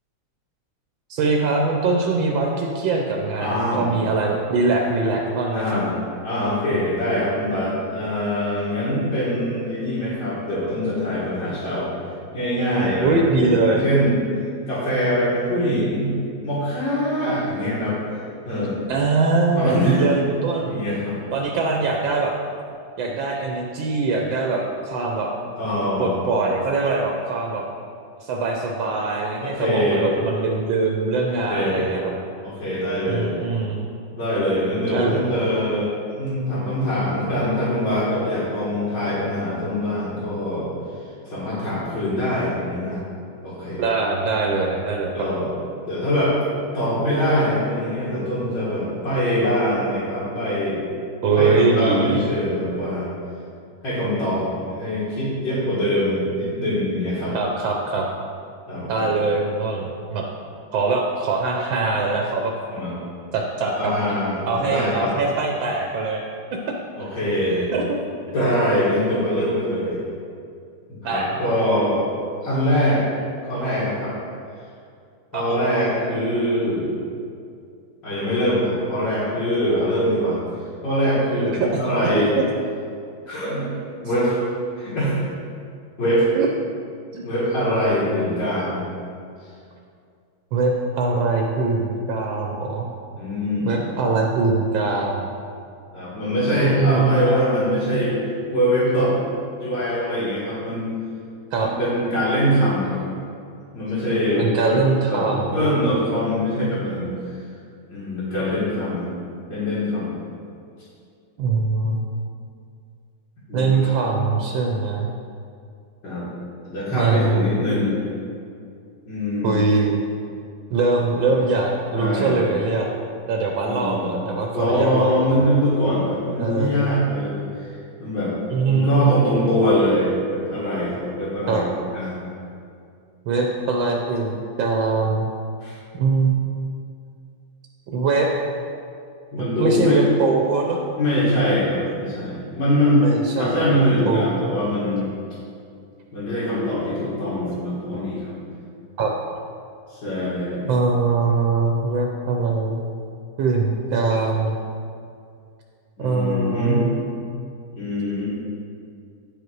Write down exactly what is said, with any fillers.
สวัสดีครับคุณต้นช่วงนี้บัสเครียดๆกับงานพอมีอะไรแบบรีแลกซ์รีแลกซ์บ้างไหอ่ามครับอ่าโอเคได้ครับคุณบาสอ่างั้นเป็นไอ้นี่ไหมครับ เดี๋ยวต้นจะทายปัญหาชาวง่ายๆอะไรอุ้ยดีเลยอย่างเช่นกาแฟผู้หญิงมอคค่าอย่างเงี้ยครับเอออ่าประมาณเนี้ยดีเลยคุณต้นอย่างเงี้ยครับตอนนี้กำลังอยากได้แบบอยากได้ energy อยากได้แบบความแบบเอปลดปล่ออยเขาเรียกว่าอะไรแบบความแบบสบายสบายโอเคให้สมองมันแบบมันลืมๆเรื่องโอเคงานอะไรอย่างเงี้ยครับโอเคได้อืเลยมอืมได้เลยงั้นเดี๋ยวต้นจะใช่อืมถามคำถามกันถ้าคุณบาสแบบอยากลองทายปัญหาต้นบ้างก็สามารถถามคืนได้อย่างนี้นะโอเค ได้ได้เลยได้เลยคก็รับเดี๋ยวถ้าแบบตอบไม่ได้อะไรอย่างเงี้ยเดี๋ยวต้นจะแบบใบ้บ้างไงครับใบ้เฮ้ใบ้ยดีแบบว่าในดีเชิงแบบว่าให้คำตอบให้คิดเยอะกว่าเดิมนิดนึงอย่างเงี้ยครับครับครับครับครับได้เลยคุณต้นแบบขอแบบขอฮาฮาเลยนะขอแบบ อ่าจัดจัดอ่าแบบเอาให้ได้ครับ เอาให้ไส้แตกไปเลย โอเคได้งั้นเดี๋ยวมาเริ่มกันเลยคได้รับก็ครับอันแรกข้อแรกนะครับข้อแรครับผมกคือ อ่ะยังไม่เริ่มอ่ะข้อแรกคืออ่ะเริ่มดีกว่าข้อแรกคืออะไรเว็บเว็บเว็บอะไรคืนกามเว็บอะไรหื่นกามอ๋ออืเว็บอะมไรหื่นกามครับมันไม่ใช่อืเอาไปว่ามมันไม่ใช่ ดับเบิลยู ดับเบิลยู ดับเบิลยู ดับเบิลยู ยู อาร์ แอล อะไรอย่างเงี้ยครับมันมันเป็นครับการเล่นคำครับมันไม่ใช่ เป็นการเล่นค โอเพิล ดอท คอม ไม่ใช่แบบนั้นอืมเป็นการเล่นคำเล่นเล่นคำอืมำอืเล่นคมำใช่ไหมครับอาจจะคาดไม่ถึงนิดนึงอืม คุยเริ่มเริ่มอยากใช่รู้เฉลยเลยอะแต่เดี๋ยววัดอืมลองก่อนเดี๋ยววัดขลองลองออนุญาตลองลองนึกนึกดูก่อนครับมันเอไม่ยากอเลยมันแบบอืมันก็ตรงตรงมตัวเลยเว็บอะไรครับเว็บอะไรครับอ่าเว็บอะไรหื่นกามอืมเว็บมันดูไม่ไม่ใช่เว็บโป๊เนอะไม่ใช่ครับไม่ใช่มันมันไม่ใช่อาจจะมันหื่นโป๊ กามแต่ว่ามันมันไม่ใช่คำตอบที่ถูกต้องสำหรับข้อนี้ครับครับใช่เอ่อเว็บอะไรหื่นกามอืเอ่อมอืม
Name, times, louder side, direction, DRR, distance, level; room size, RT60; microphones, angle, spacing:
voice 1, 1.1-5.8 13.0-13.8 18.9-20.8 21.3-22.3 23.0-25.3 26.0-27.6 28.2-32.1 33.1-33.9 34.9-35.5 43.8-45.3 51.2-52.2 57.3-58.1 58.9-60.3 60.7-62.5 63.3-63.9 64.5-66.2 66.5-66.6 67.1-67.2 67.7-68.0 71.0-71.4 75.3-75.6 81.6-81.8 82.3-82.4 86.3-86.5 87.1-87.2 90.5-92.9 93.6-95.3 96.6-97.3 101.5-101.7 104.4-105.7 111.4-112.0 113.5-115.1 116.9-117.5 119.4-120.0 120.7-122.9 123.3-125.5 126.4-126.9 128.5-129.3 131.5-131.6 133.2-135.3 136.0-136.3 137.9-138.3 139.6-140.8 142.9-144.5 149.0-149.1 150.6-152.8 153.4-154.6 156.0-157.0, right 3 dB, 75° right, 1 dB, 1.4 m, -22 dB
voice 2, 3.4-3.9 5.5-5.9 6.2-14.2 14.7-16.1 16.4-18.0 18.4-18.8 19.6-20.0 20.7-21.2 25.6-26.3 29.4-30.1 31.5-31.9 32.4-33.3 34.1-40.7 41.3-43.0 43.4-43.8 45.1-45.5 45.9-46.4 46.7-50.8 51.3-53.1 53.8-57.4 58.7-59.1 62.7-62.9 63.6-65.1 67.0-67.7 68.3-70.0 71.0-72.0 72.4-73.0 73.4-74.1 75.3-76.9 78.0-80.4 80.8-82.3 83.3-83.7 84.0-84.4 84.8-85.2 86.0-86.3 87.2-88.9 93.1-93.8 95.9-98.2 98.5-99.1 99.6-100.9 101.6-103.0 103.7-104.8 105.1-107.1 107.9-109.1 109.5-110.1 113.5-113.8 116.0-116.2 116.6-118.0 119.0-119.6 121.3-121.4 121.9-122.4 123.6-124.2 124.5-128.3 128.7-132.3 135.6-135.8 139.3-140.0 141.0-145.1 146.1-148.3 149.9-150.7 156.0-156.8 157.7-158.2, equal, 65° left, -11 dB, 2.7 m, -23 dB
9.6 x 5.0 x 4.6 m, 2.4 s
omnidirectional pair, 2.1 m